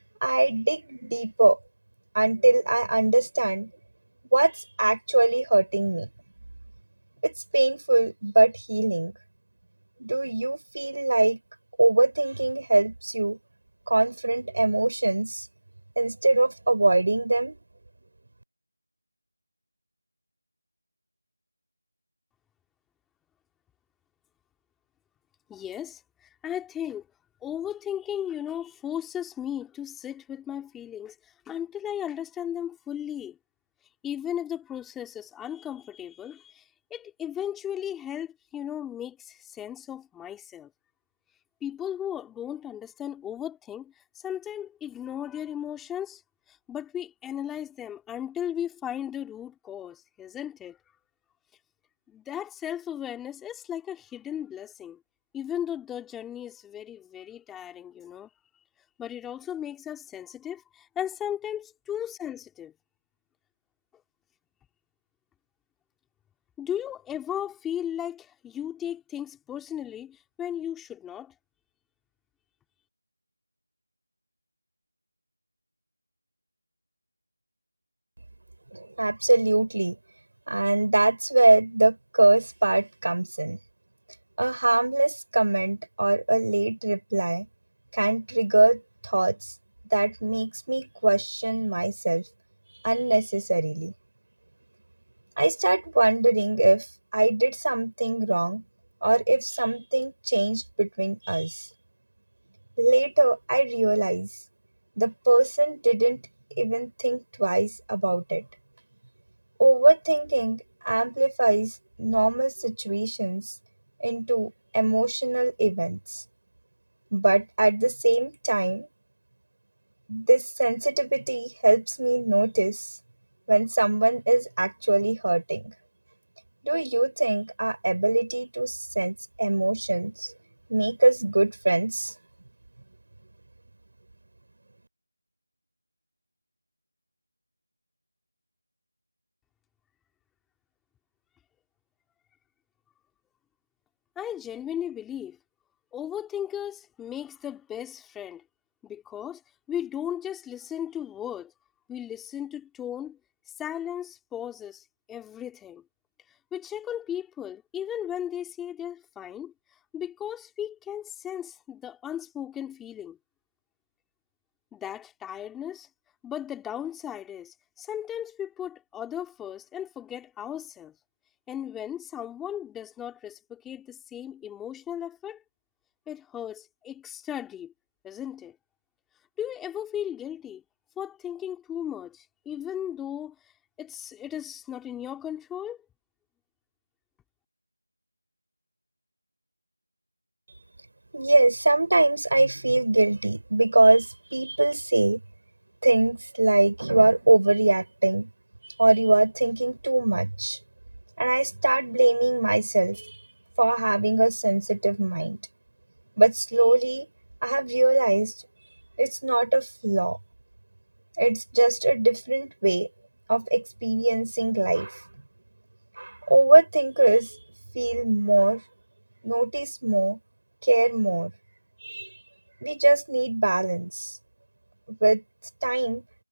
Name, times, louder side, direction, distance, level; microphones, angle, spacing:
voice 1, 0.2-1.6 2.1-3.7 4.3-6.1 7.2-9.1 10.0-11.4 11.8-13.4 13.9-15.5 16.0-17.6 78.7-80.0 80.5-83.6 84.4-87.5 87.9-89.5 89.9-92.2 92.8-93.9 95.4-96.9 97.1-98.6 99.0-101.7 102.8-104.3 105.0-106.2 106.6-108.5 109.6-113.5 114.0-116.2 117.1-118.9 120.1-122.9 123.5-125.7 126.6-130.3 130.7-132.1 191.1-195.2 195.8-198.3 198.6-200.6 201.2-203.2 203.6-205.4 206.2-207.1 207.4-208.3 209.0-210.2 211.2-212.9 213.3-215.0 216.0-217.4 217.7-218.6 219.2-220.2 220.6-221.3 221.8-222.2 222.6-224.1 224.9-225.2 225.6-226.0, right 2 dB, 65° right, 4.1 m, -22 dB
voice 2, 25.5-27.0 27.4-31.2 31.5-33.4 34.0-36.6 36.9-40.7 41.6-46.2 46.5-50.8 52.1-55.0 55.3-58.3 59.0-62.7 66.6-71.3 144.2-145.4 145.9-148.4 148.8-149.4 149.7-151.5 151.9-153.2 153.6-155.8 156.5-159.5 159.9-163.2 164.7-165.9 166.2-170.9 171.5-175.4 176.1-177.7 178.0-178.6 179.4-180.6 181.0-183.3 183.8-185.8, left 10 dB, 5° left, 2.4 m, -36 dB
figure-of-eight pair, 170°, 0 cm